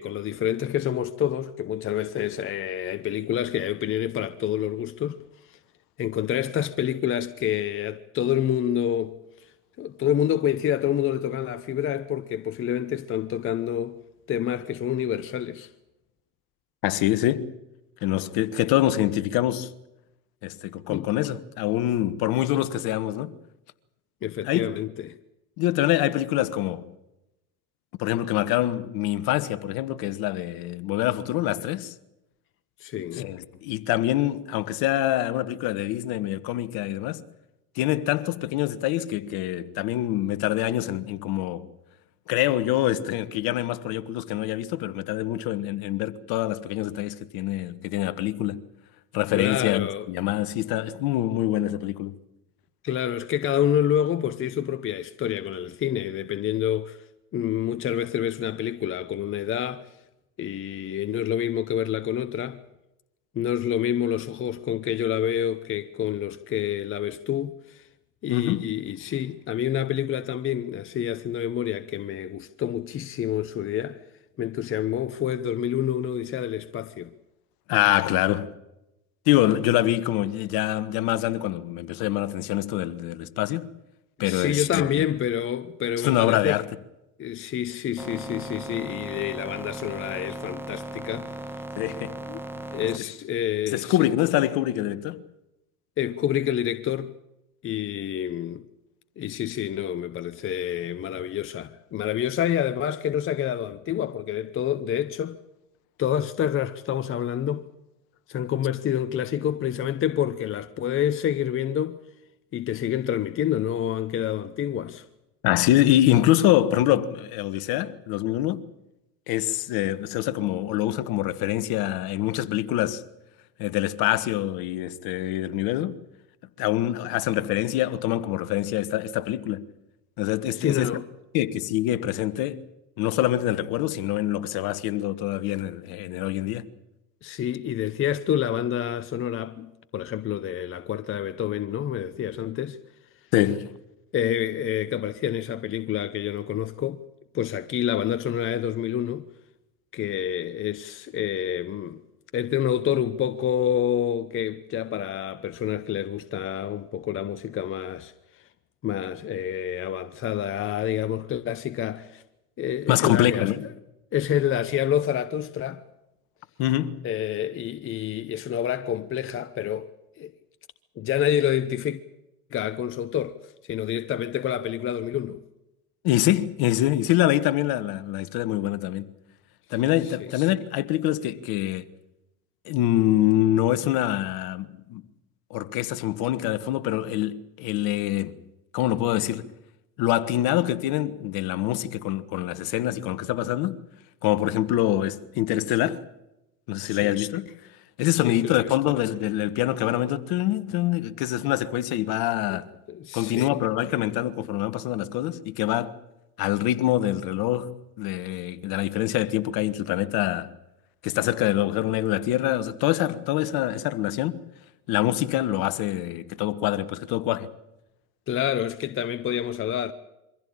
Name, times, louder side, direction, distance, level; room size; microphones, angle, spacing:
voice 1, 0.0-5.6 6.0-9.5 9.8-14.0 14.3-15.7 20.9-21.1 24.2-25.1 32.8-33.3 49.3-50.1 52.8-57.0 57.3-59.9 60.4-62.6 63.3-67.9 68.2-74.0 74.4-77.1 84.2-86.6 87.2-91.3 92.3-92.4 92.7-94.1 96.0-97.1 97.6-98.6 99.2-105.4 106.0-107.7 108.3-112.0 112.5-115.0 130.6-131.0 137.2-142.8 144.1-147.0 147.3-149.3 149.9-152.0 152.3-158.4 158.8-162.2 162.6-163.5 164.1-165.8 167.0-169.9 170.2-170.3 171.0-172.0 172.5-175.4 180.2-180.3 196.8-197.2 198.2-198.9 202.5-202.6 202.9-203.6 218.3-219.9, left 10 dB, 25° left, 0.8 m, -28 dB
voice 2, 16.8-17.5 18.0-19.7 20.4-23.3 24.4-24.7 25.6-26.9 28.0-31.9 33.1-37.2 37.7-41.7 42.3-48.6 49.1-52.1 68.3-68.6 77.7-78.5 79.3-83.6 84.2-85.0 86.0-86.6 91.8-92.2 92.9-93.0 93.7-95.2 115.4-118.6 119.3-123.0 123.6-126.0 126.6-129.6 130.2-131.0 131.3-132.6 133.0-136.6 143.3-143.7 162.9-163.6 166.6-167.0 176.0-179.1 179.7-181.9 182.6-185.0 185.5-188.4 188.7-189.5 190.0-193.8 194.2-196.0 196.7-197.4 198.0-202.7 203.1-206.0 206.4-210.5 211.0-214.4 214.9-217.5, left 14 dB, 50° left, 1.5 m, -25 dB
sound 1, 88.0-93.0, right 1 dB, 5° right, 1.3 m, -37 dB
24.0 x 15.5 x 8.7 m
hypercardioid pair, 100°, 46 cm